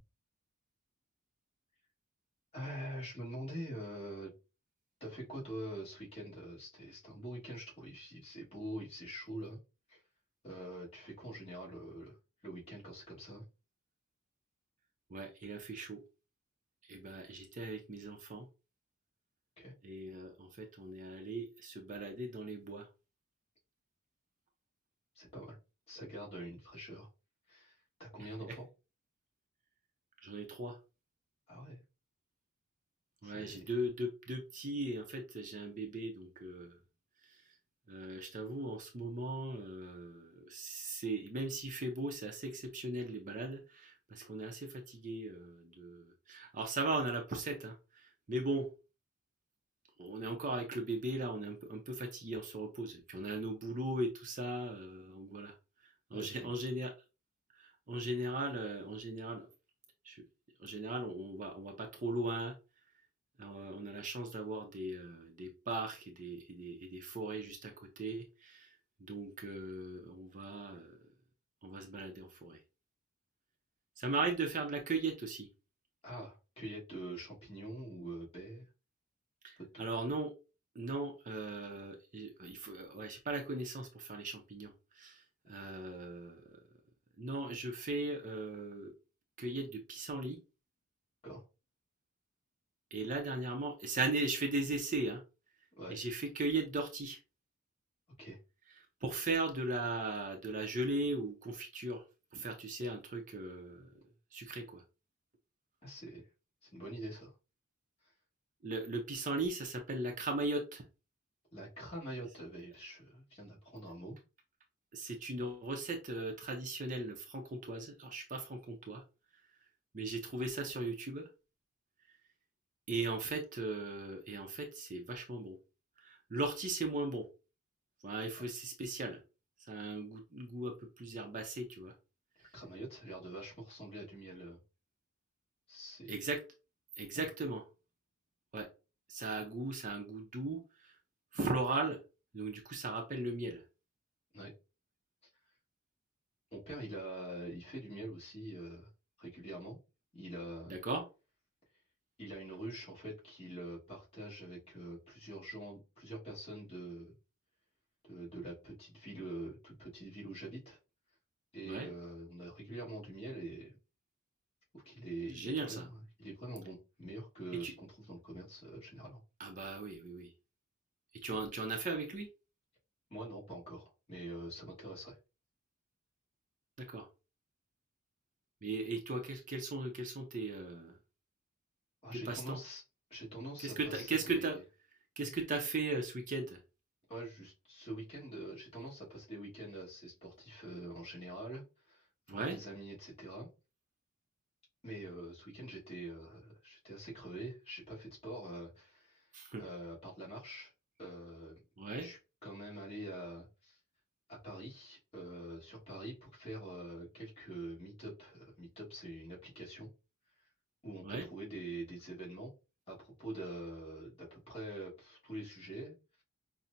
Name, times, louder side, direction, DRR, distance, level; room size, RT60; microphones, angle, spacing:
voice 1, 2.5-4.3 5.0-9.6 9.9-10.0 10.4-12.2 12.4-13.4 19.6-19.7 25.1-25.6 25.9-27.1 27.5-28.6 31.5-31.8 33.2-33.6 56.1-56.6 76.0-78.7 79.6-79.8 91.2-91.4 95.8-96.0 98.2-98.4 105.8-106.2 106.6-107.3 111.5-114.2 128.4-128.5 132.5-134.6 135.7-136.3 137.1-137.3 144.3-144.5 146.5-148.9 149.2-149.8 150.1-150.7 152.2-157.1 158.0-160.8 161.5-163.8 164.7-169.2 173.1-175.2 182.0-182.8 183.1-184.6 185.2-185.3 187.1-193.5 194.8-199.3 199.6-200.7 201.0-201.6 201.9-203.8 204.3-209.9 210.8-212.5 212.9-216.2, right 1 dB, 30° left, -5 dB, 1.5 m, -45 dB
voice 2, 15.1-16.0 16.9-18.4 19.8-22.9 30.2-30.8 33.2-36.7 37.9-47.7 48.3-48.6 50.0-55.5 56.1-56.9 57.6-59.4 60.1-60.2 60.6-62.5 63.4-68.7 69.0-70.9 71.6-72.6 74.0-75.5 79.4-80.3 80.8-84.7 85.0-85.2 85.5-86.4 87.2-88.9 89.4-90.4 92.9-95.2 95.9-97.2 99.0-102.0 102.3-103.9 104.3-104.8 108.6-110.8 114.9-119.0 119.9-121.2 122.9-125.6 126.0-127.2 128.0-129.2 129.7-131.9 136.1-136.4 137.0-137.6 138.5-138.7 139.1-140.6 140.8-140.9 141.3-142.0 142.3-143.6 150.7-151.0 161.6-161.9 165.3-165.8 167.6-167.7 169.4-170.3 171.2-172.3 176.9-177.0 178.6-180.9 182.3-182.6 183.6-184.5 185.2-186.6 192.3-192.6 199.3-199.6 201.8-202.1 211.0-211.2, right 2 dB, 40° right, 3 dB, 0.6 m, -38 dB
5.7 x 2.1 x 2.6 m, 0.31 s
head